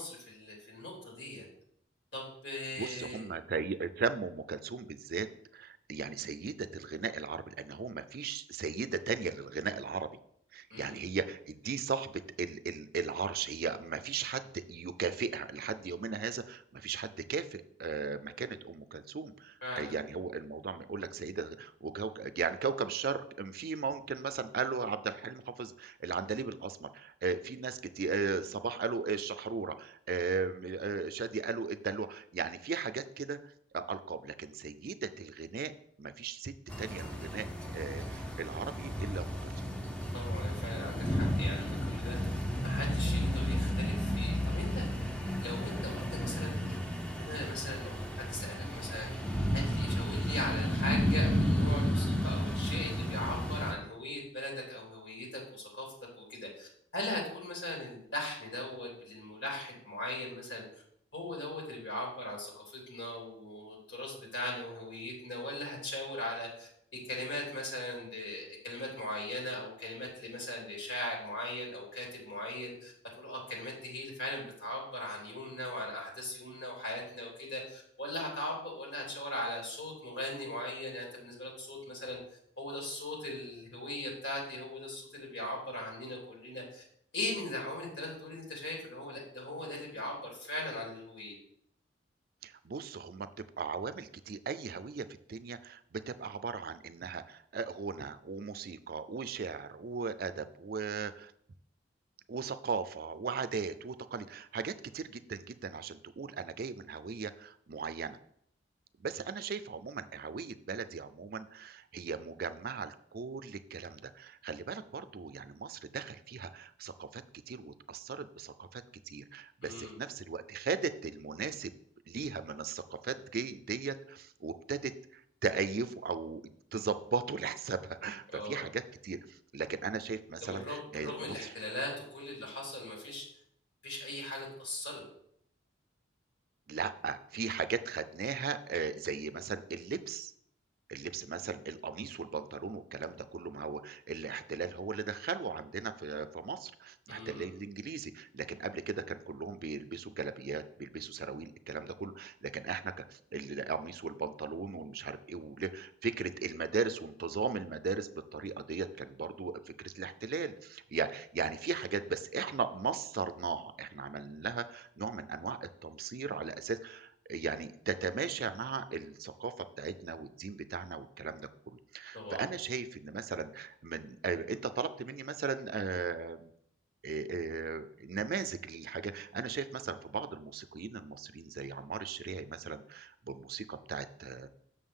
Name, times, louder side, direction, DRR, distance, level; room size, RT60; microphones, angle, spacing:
voice 1, 0.0-1.4 2.1-3.2 10.7-11.0 19.6-19.9 40.1-42.4 42.6-44.9 45.4-46.8 47.2-49.1 49.5-55.9 56.2-60.6 61.1-66.7 67.0-82.2 82.6-86.8 87.1-91.3 119.6-119.9 128.3-128.6 130.4-133.2 133.8-135.0 147.1-147.4 172.1-172.4, left 1 dB, 70° left, -2 dB, 3.1 m, -39 dB
voice 2, 2.8-5.3 5.5-10.1 10.5-35.7 36.0-37.5 37.7-39.5 92.4-101.3 102.3-108.2 109.0-121.7 122.1-131.4 136.7-140.3 140.9-176.5 177.0-184.5, right 5 dB, 50° right, 13 dB, 0.4 m, -37 dB
sound 1, 36.7-53.7, equal, 5° left, 0.7 m, -33 dB
7.1 x 6.6 x 3.7 m, 0.69 s
head